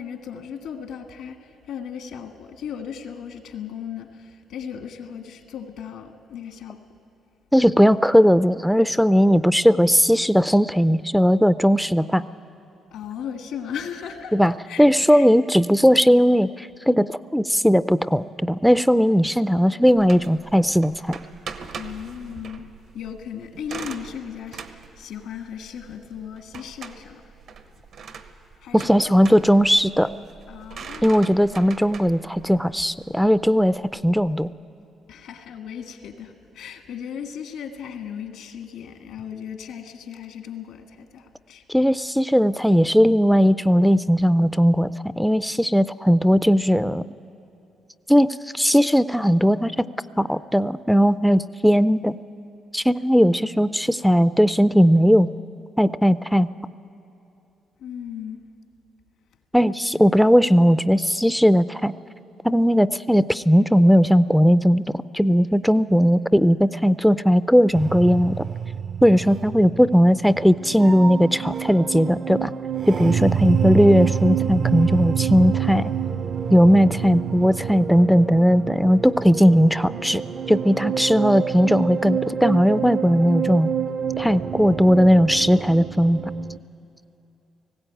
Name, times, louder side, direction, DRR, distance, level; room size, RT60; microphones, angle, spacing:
voice 1, 0.0-6.8 12.9-14.3 14.6-15.3 21.7-22.7 22.9-27.2 28.6-29.3 30.5-31.2 35.1-41.6 57.8-58.4 73.3-73.4, left 8 dB, 85° left, 5 dB, 1.7 m, -36 dB
voice 2, 7.5-12.2 14.3-14.5 14.8-21.2 28.7-30.1 31.0-34.5 41.7-47.0 48.1-48.3 48.5-49.8 50.2-52.2 52.7-55.3 55.8-56.5 59.5-61.9 62.4-64.8 65.1-68.4 69.0-72.5 72.9-75.9 76.5-80.2 80.5-83.7 84.2-86.2, equal, ahead, 14 dB, 0.4 m, -18 dB
sound 1, 20.0-34.5, right 5 dB, 70° right, 1.2 m, -42 dB
sound 2, 67.7-86.6, right 7 dB, 50° right, 0.5 m, -27 dB
19.0 x 16.0 x 9.0 m, 2.9 s
cardioid pair, 90°, 0 cm